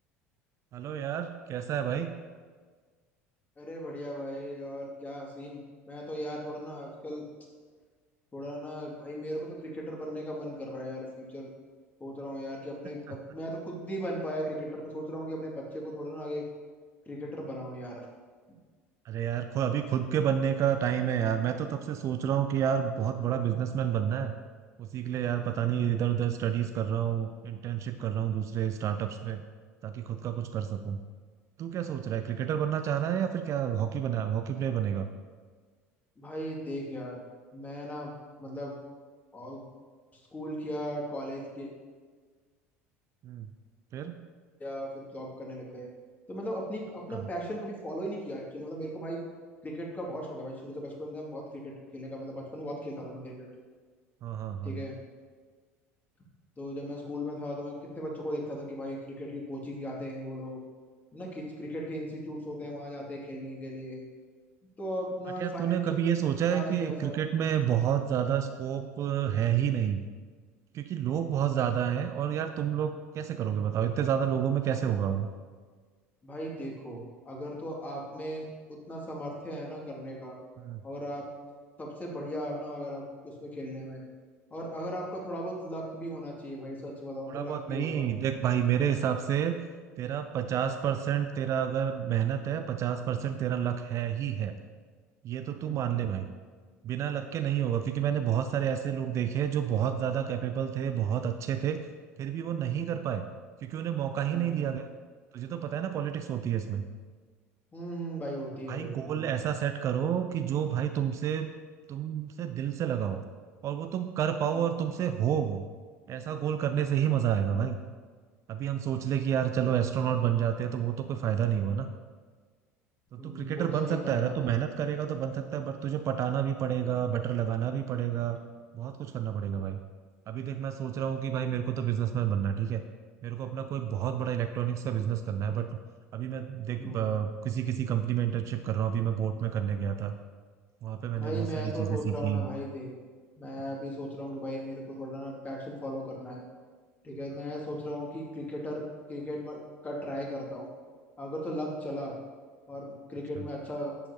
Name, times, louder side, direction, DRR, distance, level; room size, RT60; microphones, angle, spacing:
voice 1, 0.7-2.1 13.1-13.2 19.0-24.3 24.8-29.4 29.8-31.0 31.6-35.1 43.2-43.5 43.9-44.2 47.1-47.3 54.2-54.8 65.4-70.0 70.7-75.3 80.6-80.8 87.3-89.6 90.0-94.5 95.2-96.3 96.8-101.8 102.2-103.2 103.6-104.9 105.3-106.9 108.7-111.5 111.9-113.2 113.6-115.7 116.1-117.8 118.5-121.9 123.1-128.4 128.7-129.8 130.3-132.8 133.2-135.7 136.1-140.1 140.8-142.5, right 9 dB, 40° right, 8 dB, 0.5 m, -29 dB
voice 2, 3.6-5.6 5.9-7.2 8.3-11.5 12.0-16.4 17.1-18.0 36.2-37.2 37.5-38.1 38.4-38.7 39.3-39.6 40.1-41.7 44.6-45.9 46.3-49.2 49.6-53.5 54.6-55.0 56.6-60.6 61.1-64.0 64.8-66.0 66.5-67.2 76.2-80.4 80.8-81.3 81.8-84.0 84.5-88.1 95.6-96.1 104.3-104.7 107.7-109.3 123.2-124.6 136.7-137.2 141.1-142.9 143.4-146.4 147.0-150.7 151.2-152.2 152.7-153.9, equal, 20° left, -2 dB, 2.3 m, -37 dB
10.5 x 7.8 x 2.9 m, 1.5 s
figure-of-eight pair, 65°, 8 cm